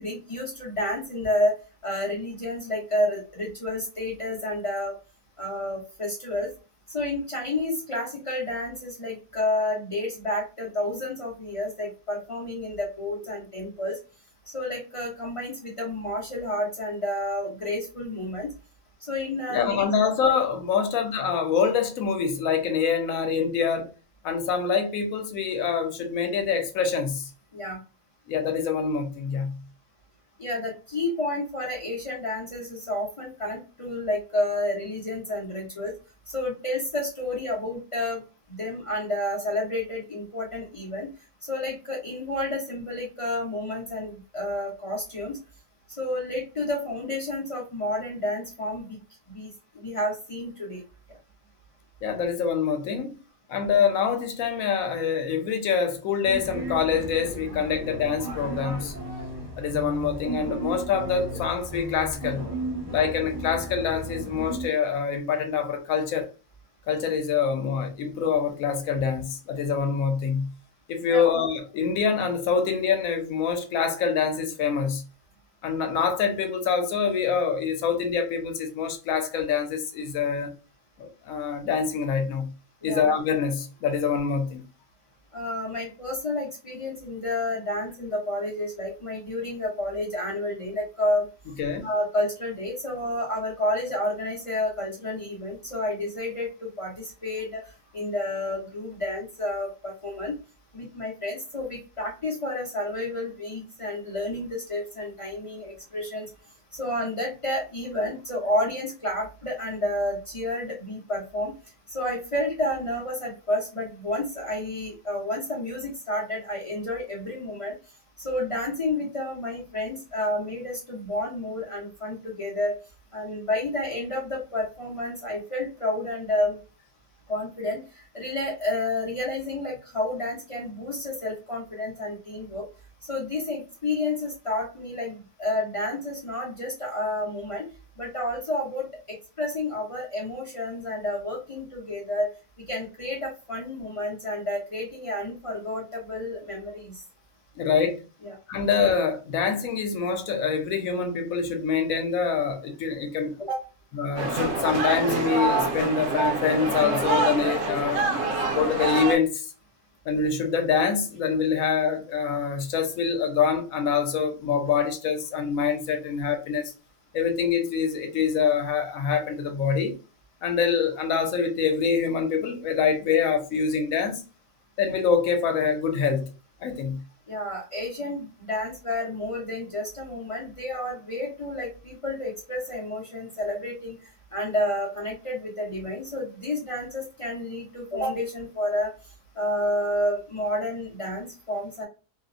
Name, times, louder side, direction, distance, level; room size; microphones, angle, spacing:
voice 1, 0.0-1.6 1.8-5.0 5.4-6.5 6.9-14.0 14.5-18.5 19.0-20.1 27.5-27.8 30.4-35.9 36.3-38.2 38.5-41.1 41.4-45.4 46.0-49.0 49.3-50.8 63.0-63.1 71.1-71.3 82.8-83.0 85.3-91.3 91.8-97.6 97.9-100.4 100.7-106.3 106.7-111.5 111.9-117.8 118.2-122.7 123.1-126.6 127.3-132.6 133.1-137.7 138.0-142.3 142.7-147.0 148.2-148.4 153.4-153.7 177.3-184.0 184.3-188.9 189.4-191.8, left 1 dB, 50° left, 0.4 m, -30 dB
voice 2, 19.5-23.9 24.2-27.3 28.3-29.6 52.0-53.1 53.5-59.0 59.6-62.4 62.9-66.3 66.9-70.5 70.9-75.1 75.6-80.5 81.0-82.5 82.8-84.6 91.6-91.9 147.6-148.0 148.5-153.4 153.9-158.0 158.5-159.5 160.1-166.7 167.1-170.0 170.4-174.2 174.8-176.3 176.6-177.0, left 6 dB, 70° left, 1.0 m, -25 dB
sound 1, 56.2-64.7, right 1 dB, 25° right, 0.7 m, -35 dB
sound 2, 154.2-159.2, right 3 dB, 70° right, 0.9 m, -26 dB
2.7 x 2.0 x 2.4 m
omnidirectional pair, 1.6 m